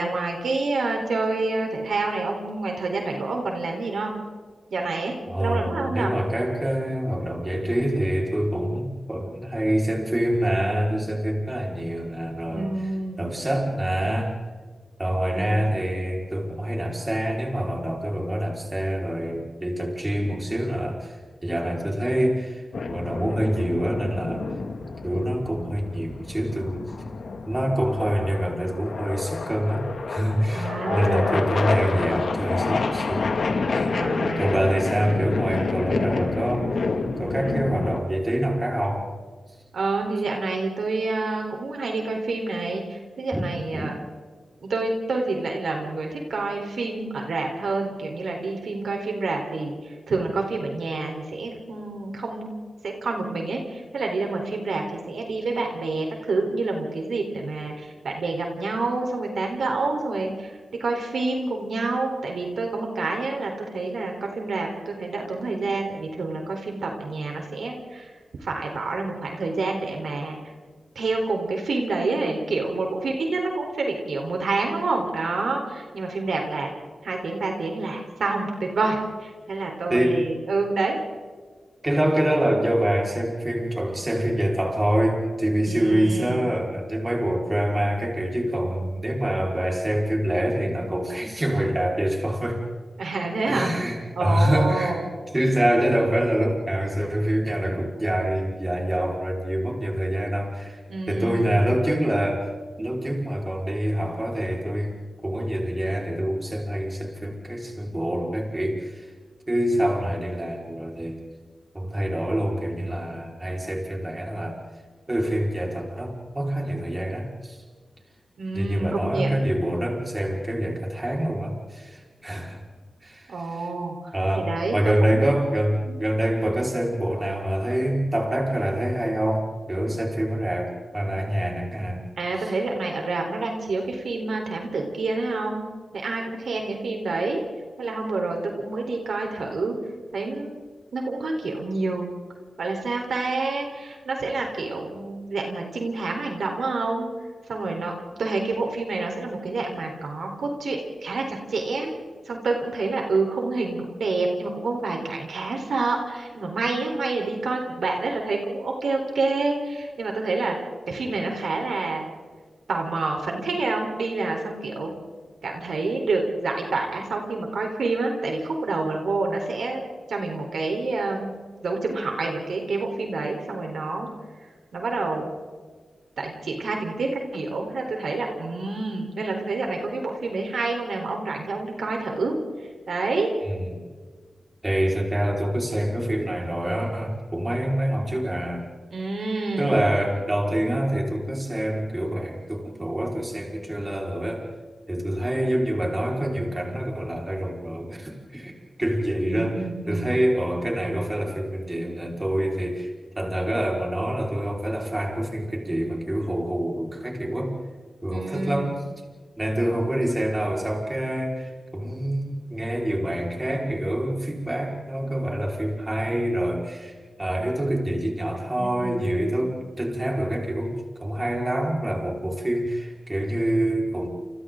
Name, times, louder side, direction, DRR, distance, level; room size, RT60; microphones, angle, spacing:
voice 1, 0.0-4.1 4.7-6.1 12.5-13.4 15.3-15.8 30.5-31.4 33.9-34.5 39.7-44.0 44.6-49.7 50.1-52.5 52.8-60.5 60.8-68.1 68.4-70.4 71.0-76.7 77.0-81.0 85.7-86.4 93.0-93.7 94.2-95.0 100.9-101.6 118.4-119.3 123.3-123.9 124.4-125.4 125.9-126.0 132.2-135.7 135.9-137.4 137.8-139.8 140.1-140.6 140.9-142.1 142.6-147.1 147.5-147.9 148.2-151.9 152.3-160.6 160.9-162.0 162.7-164.9 165.4-171.3 171.6-174.1 174.7-175.3 176.2-182.3 182.9-183.3 188.9-189.8 199.3-200.2 208.1-208.8 218.6-219.6, right 3 dB, 85° right, 2 dB, 4.0 m, -28 dB
voice 2, 5.3-12.7 13.2-14.4 15.0-24.5 25.0-26.8 27.4-33.3 33.7-33.9 34.4-36.7 37.2-39.1 43.3-43.9 79.9-80.2 81.8-92.6 93.5-95.0 95.3-100.8 101.1-102.5 102.8-104.9 105.2-109.1 109.5-111.2 111.7-114.6 115.1-117.6 118.5-122.6 123.0-123.7 124.1-132.0 132.4-132.5 183.4-183.9 184.6-188.6 189.6-194.5 194.9-198.5 198.8-202.9 203.2-207.5 208.0-208.7 209.4-224.1, right 1 dB, 20° right, -1 dB, 4.8 m, -26 dB
sound 1, 22.7-38.0, left 4 dB, 70° left, 2.1 m, -28 dB
30.0 x 29.0 x 3.9 m, 1.5 s
wide cardioid pair, 90°, 0 cm